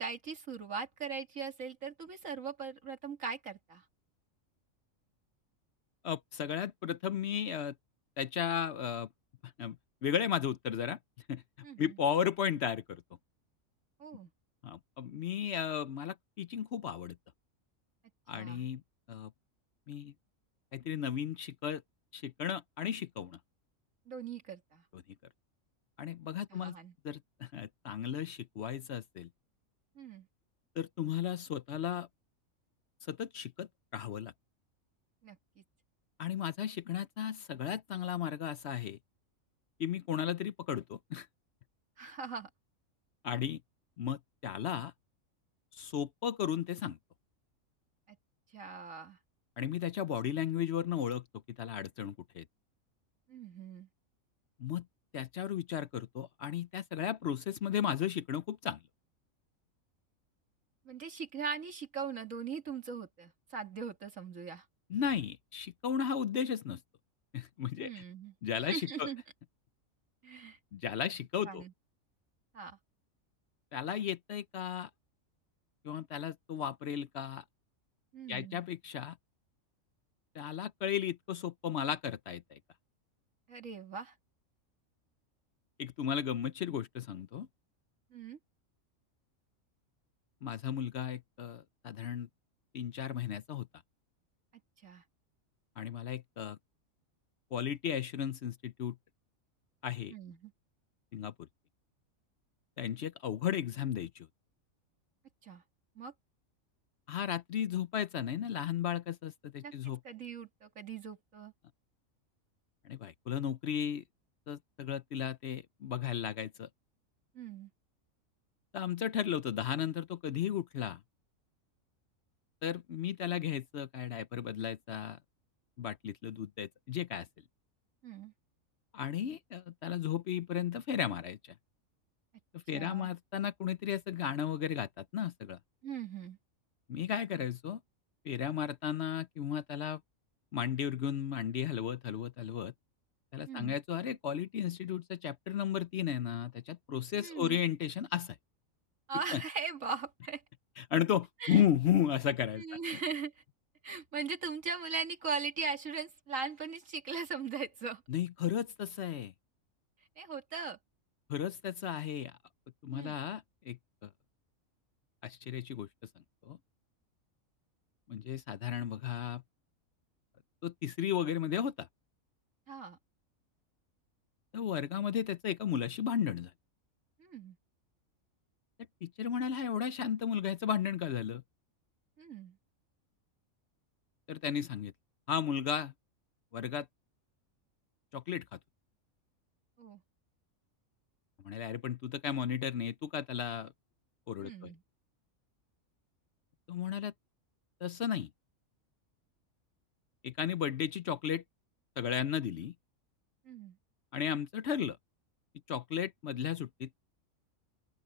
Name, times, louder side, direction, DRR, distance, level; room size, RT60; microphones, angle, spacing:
voice 1, 0.0-3.8 11.6-12.0 14.0-14.3 18.3-18.7 24.1-24.8 26.5-26.9 30.0-30.3 35.2-35.6 42.0-42.5 48.1-48.2 48.5-49.2 53.3-53.9 60.9-64.7 67.8-68.3 68.6-69.2 70.2-70.6 71.4-71.7 72.5-72.8 78.1-78.6 83.5-84.1 88.1-88.4 94.8-95.0 100.1-100.5 105.4-105.6 106.0-106.1 109.6-109.8 110.0-111.5 117.3-117.7 128.0-128.3 132.7-133.1 135.8-136.4 143.5-143.8 147.2-147.6 149.1-150.4 151.4-151.6 152.6-153.4 153.8-158.0 160.2-160.8 162.9-163.1 172.7-173.0 177.2-177.6 182.2-182.6 189.8-190.0 194.4-194.8 203.4-203.8, right 5 dB, 70° right, 2.6 m, -40 dB
voice 2, 6.0-7.7 8.2-9.1 9.4-9.8 10.0-11.0 11.3-11.4 11.8-13.0 14.6-17.2 18.3-18.8 19.1-19.3 19.9-20.1 20.7-21.8 22.1-23.4 24.9-25.0 26.0-26.8 27.0-29.3 30.8-32.1 33.1-34.3 36.2-39.0 39.8-41.3 43.2-43.6 44.0-44.9 45.7-47.0 49.6-51.2 51.6-52.4 54.6-54.9 55.1-58.8 64.9-66.8 67.3-68.0 68.4-69.1 70.7-71.6 73.7-74.9 75.8-77.4 78.3-79.2 80.3-82.6 85.8-87.5 90.4-92.3 92.7-93.7 95.8-96.6 97.5-99.0 99.8-100.1 101.1-101.3 102.8-104.3 107.1-110.0 112.8-114.0 114.5-116.7 118.7-121.0 122.6-125.2 125.8-127.3 128.9-131.5 132.5-135.6 136.9-137.8 138.2-140.0 140.5-142.7 143.3-148.4 149.3-149.4 150.8-152.6 158.1-159.3 161.3-162.3 162.8-164.1 165.2-165.9 166.4-166.6 168.1-169.4 170.6-171.9 174.5-176.5 179.0-181.4 184.3-184.9 185.3-185.9 186.5-186.9 188.1-188.6 191.4-193.7 194.3-194.7 196.7-197.1 197.8-198.3 200.2-201.4 202.0-202.7 204.1-205.0 205.7-206.9, left 9 dB, 60° left, 0.8 m, -34 dB
open air
omnidirectional pair, 1.4 m